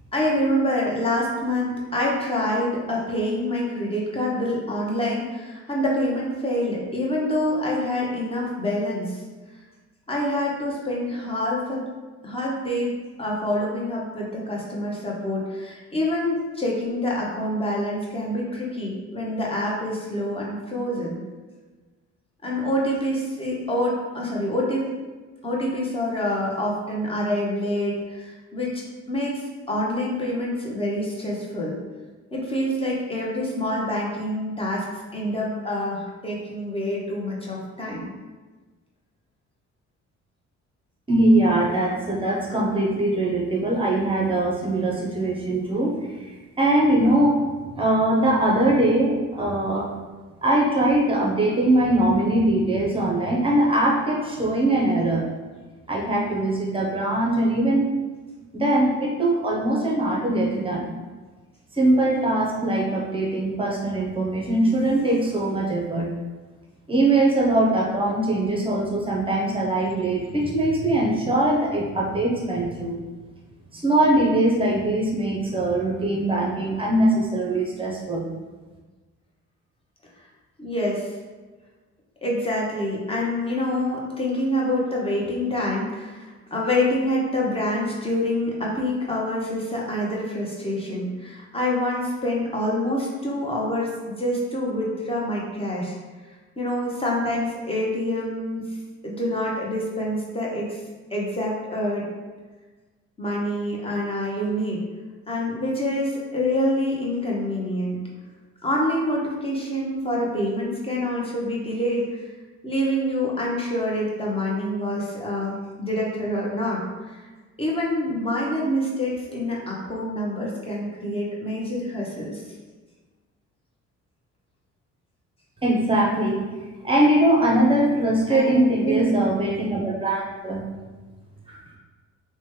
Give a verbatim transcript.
I remember last month I tried uh, paying my credit card bill online and the payment failed even though I had enough balance. I had to spend half a half day uh, following up with the customer support. Even checking the account balance can be tricky when the app is slow and frozen. And O T Ps, i- O- uh, sorry, O T P, O T Ps are uh, often arrive late, which makes online payments very stressful. It feels like every small banking tasks end up uh, taking way too much of time. Yeah, that's that's completely relatable. I had a similar situation too. And you know, uh, the other day, uh, I tried updating my nominee details online, and the app kept showing an error. I had to visit the branch, and even then, it took almost an hour to get it done. Simple tasks like updating personal information shouldn't take so much effort. Emails about account changes also sometimes arrive late, which makes me unsure if the updates went through. Small delays like this makes uh, routine banking unnecessarily stressful. Yes, exactly. And you know, thinking about the waiting time, uh, waiting at the branch during a peak hours is another frustration. I once spent almost two hours just to withdraw my cash. You know, sometimes A T Ms do not dispense the ex- exact uh, money and uh, you need, and which is really inconvenient. Online notification for a payments can also be delayed, leaving you unsure if the money was uh, deducted or not. Even minor mistakes in the account numbers can create major hassles. Exactly. And you know, another frustrating And thing you is know, uh, waiting at the branch.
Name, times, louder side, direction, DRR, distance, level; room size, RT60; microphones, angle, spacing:
voice 1, 0.1-9.2 10.1-11.8 12.2-12.9 13.2-21.2 22.4-24.9 25.4-28.8 29.1-31.8 32.3-34.9 35.1-38.1 80.6-81.1 82.2-95.9 96.6-98.7 99.0-100.8 101.1-102.0 103.2-104.8 105.3-108.0 108.6-112.3 112.6-116.8 117.1-117.3 117.6-122.4 128.3-129.1, left 1 dB, 20° left, -4 dB, 0.8 m, -26 dB
voice 2, 41.1-45.9 46.2-46.3 46.6-47.4 47.8-49.9 50.4-55.3 55.9-57.9 58.5-60.9 61.7-66.1 66.9-73.0 73.7-78.3 125.6-126.4 126.8-130.6 131.5-131.6, right 1 dB, 20° right, -2 dB, 0.7 m, -21 dB
3.0 x 2.2 x 3.2 m, 1.3 s
cardioid pair, 90°, 30 cm